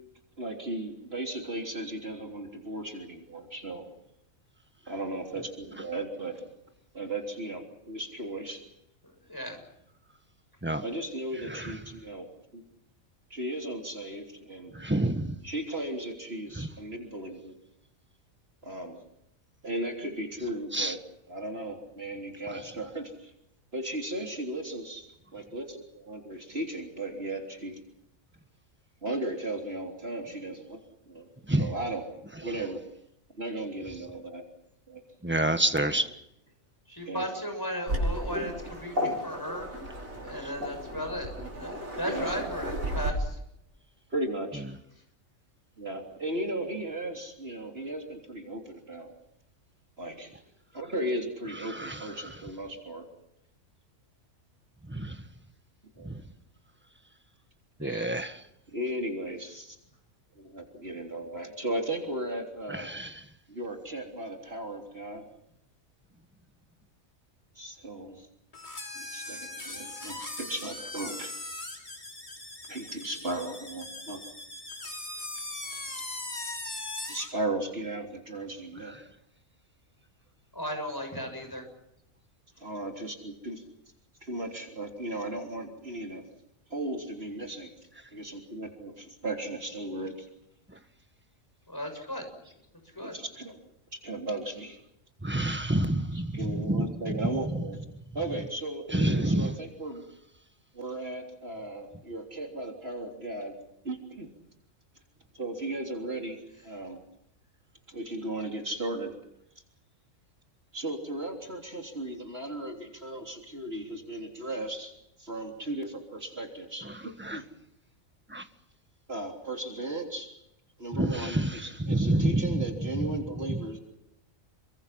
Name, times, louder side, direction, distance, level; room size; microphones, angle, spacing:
voice 1, 0.4-3.9 4.9-6.5 6.9-8.7 10.8-12.6 13.3-14.8 15.4-17.6 18.6-19.0 19.6-21.0 21.3-23.3 23.7-25.1 25.3-27.8 29.0-32.8 33.3-34.5 34.9-35.0 37.1-37.3 38.2-38.4 39.0-39.3 42.0-42.3 44.1-44.7 45.8-49.1 50.0-50.4 50.7-53.1 56.0-56.1 58.7-59.8 60.4-62.9 63.5-65.3 67.6-68.3 69.0-71.3 72.7-74.2 76.0-76.1 77.1-79.0 82.6-83.6 84.2-86.2 86.7-87.7 88.1-90.3 93.0-93.6 94.0-94.8 96.1-97.8 98.1-100.0 100.7-103.5 103.8-104.3 105.3-107.0 107.9-109.1 110.7-114.9 115.2-117.4 119.1-120.3 120.8-123.9, right 1 dB, 50° right, 3.6 m, -36 dB
voice 2, 9.3-9.6 35.8-36.0 36.9-38.5 38.8-39.7 40.2-43.4 57.8-58.1 80.5-81.6 91.7-92.3 93.0-93.2, equal, 15° left, 6.8 m, -36 dB
voice 3, 14.7-15.4 20.7-20.9 31.5-31.7 35.2-36.0 51.8-52.0 54.9-55.1 56.0-56.2 57.8-58.3 62.7-63.1 95.2-96.9 98.9-99.5 117.2-117.4 118.3-118.4 121.0-121.5 121.9-122.6 123.5-123.6, right 1 dB, 10° right, 1.6 m, -27 dB
Waves surf, 37.9-43.1, equal, 90° right, 6.4 m, -33 dB
sound 1, 68.5-77.4, left 2 dB, 35° left, 3.1 m, -39 dB
29.0 x 24.5 x 5.9 m
omnidirectional pair, 1.4 m